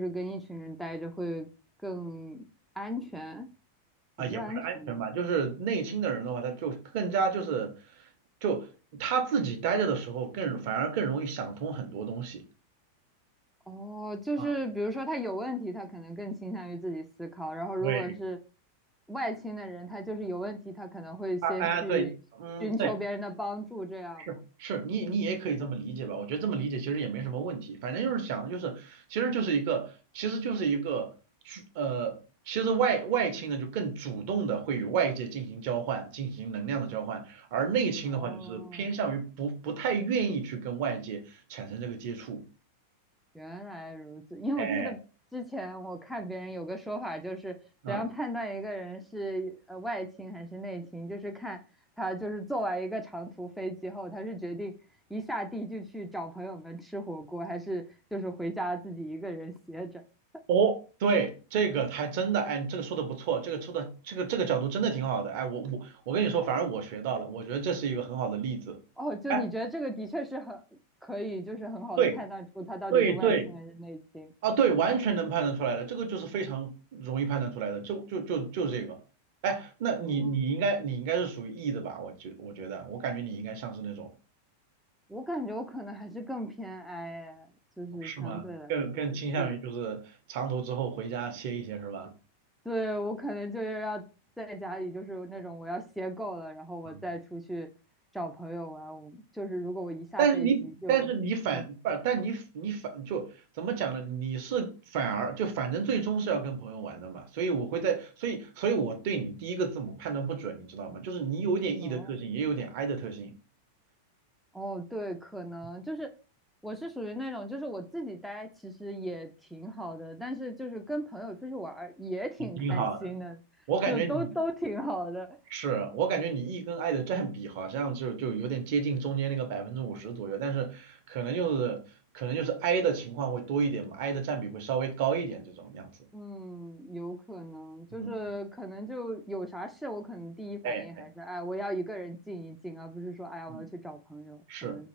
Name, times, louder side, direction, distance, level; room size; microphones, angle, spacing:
voice 1, 0.0-1.5 1.8-2.5 2.8-3.5 4.2-5.0 13.7-18.4 19.1-22.1 22.6-24.4 38.1-38.9 43.3-45.0 45.3-47.6 47.9-51.6 52.0-54.7 55.1-60.0 69.0-70.6 71.0-74.3 80.0-80.2 85.1-87.5 87.8-89.5 92.6-94.0 94.4-97.7 98.1-101.1 101.5-101.7 111.8-112.1 114.5-116.1 116.6-123.4 123.9-125.3 136.1-144.9, right 1 dB, ahead, 0.3 m, -36 dB
voice 2, 4.2-7.7 8.4-12.4 14.4-14.5 17.8-18.1 21.4-22.1 22.4-22.9 24.2-31.1 31.4-32.2 32.5-42.5 44.6-44.9 47.8-48.0 60.5-68.8 69.3-69.4 72.0-72.1 72.9-73.5 74.4-79.0 79.4-84.1 88.0-92.1 96.9-97.0 100.2-103.3 103.6-113.3 122.6-123.0 123.7-124.2 125.5-131.8 132.1-135.9 137.9-138.1 140.6-140.8 143.5-143.6 144.5-144.8, right 6 dB, 50° right, 0.6 m, -30 dB
2.6 x 2.4 x 3.1 m
figure-of-eight pair, 90°, 0 cm